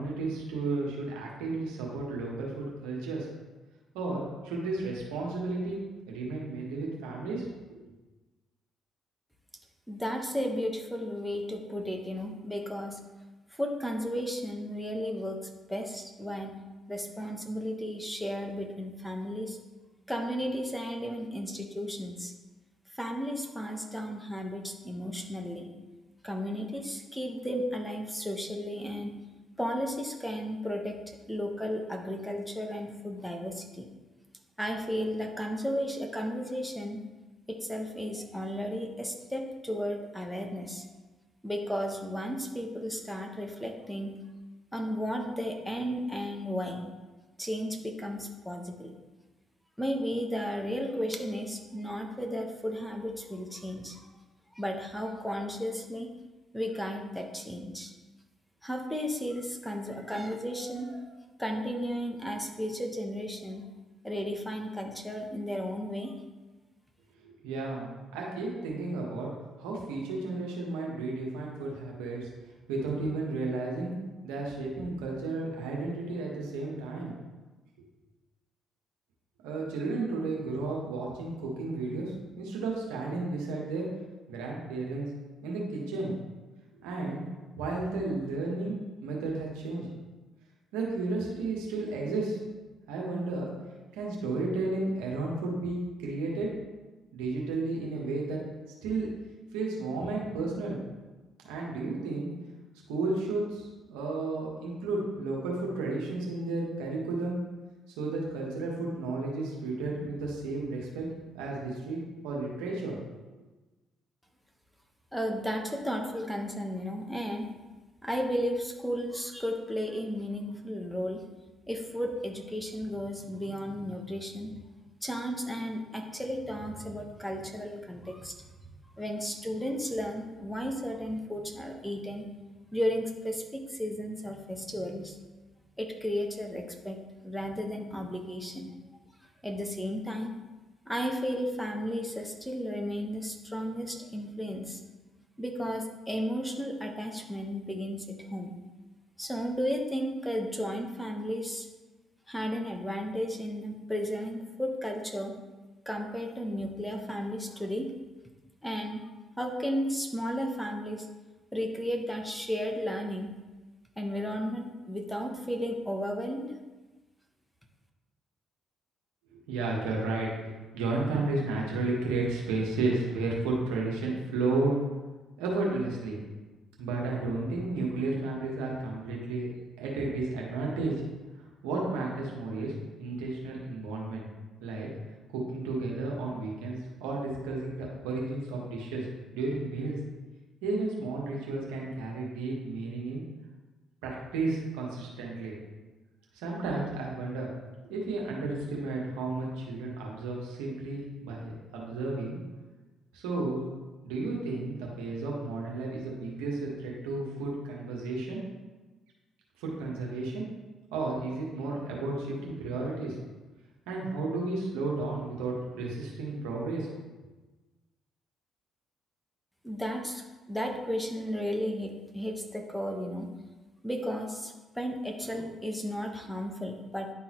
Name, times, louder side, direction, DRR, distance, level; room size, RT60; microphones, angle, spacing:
voice 1, 0.0-3.3 3.9-5.8 6.1-7.9 67.2-69.3 69.6-72.3 72.7-73.9 74.2-77.1 79.4-83.8 84.3-85.0 85.4-86.1 86.8-87.2 87.5-88.8 89.0-89.9 90.7-92.4 92.9-93.5 93.9-96.5 97.1-98.4 98.8-99.1 99.5-100.8 101.4-102.3 102.9-107.3 108.0-111.1 111.3-112.9 169.3-174.7 175.4-176.2 176.8-179.5 179.8-180.9 181.6-182.7 183.0-184.3 184.6-184.9 185.3-189.1 189.3-190.0 190.6-193.2 194.0-195.5 196.3-197.5 197.9-202.4 203.1-203.7 204.0-208.4 209.6-210.4 210.9-213.2 213.9-216.9 217.2-217.3, right 3 dB, 85° right, -2 dB, 1.4 m, -33 dB
voice 2, 9.9-13.0 13.5-16.6 16.9-19.6 20.1-22.3 22.9-25.7 26.2-29.1 29.6-33.9 34.6-37.0 37.5-40.9 41.4-44.1 44.7-46.9 47.4-48.9 49.8-54.0 54.5-56.1 56.5-57.9 58.6-61.1 61.4-63.7 64.0-66.1 115.1-117.5 118.0-121.2 121.7-124.5 125.0-128.3 129.0-132.2 132.7-135.1 135.8-137.0 137.2-138.7 139.4-140.3 140.9-144.8 145.4-148.6 149.2-151.7 152.3-155.3 155.9-157.9 158.6-159.0 159.4-161.1 161.5-163.3 164.0-166.5 219.6-223.3 223.8-227.1, equal, 5° left, 2 dB, 1.2 m, -34 dB
10.5 x 3.8 x 3.1 m, 1.2 s
hypercardioid pair, 55°, 0 cm